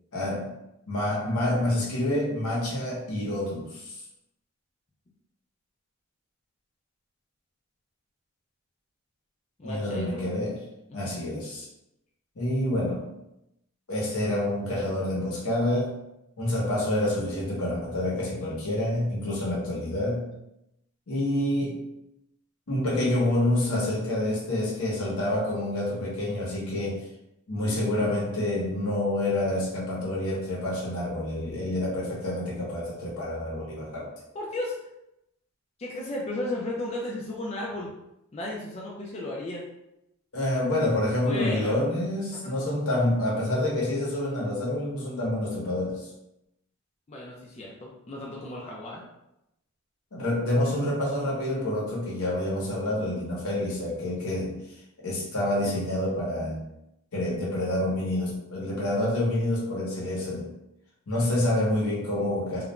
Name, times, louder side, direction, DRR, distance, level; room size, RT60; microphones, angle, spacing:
voice 1, 0.1-0.6 0.9-4.0 9.6-10.6 10.9-11.7 12.3-13.1 13.9-16.0 16.4-20.3 21.1-21.9 22.7-27.1 27.5-34.1 40.3-46.1 50.1-54.6 55.0-56.6 57.1-60.5 61.1-62.6, left 1 dB, 80° left, -4 dB, 0.9 m, -27 dB
voice 2, 9.6-10.4 10.9-11.1 34.3-34.7 35.8-37.9 38.3-39.6 41.2-41.8 47.1-49.0, left 1 dB, 30° left, -3 dB, 0.3 m, -34 dB
2.4 x 2.1 x 3.0 m, 0.87 s
head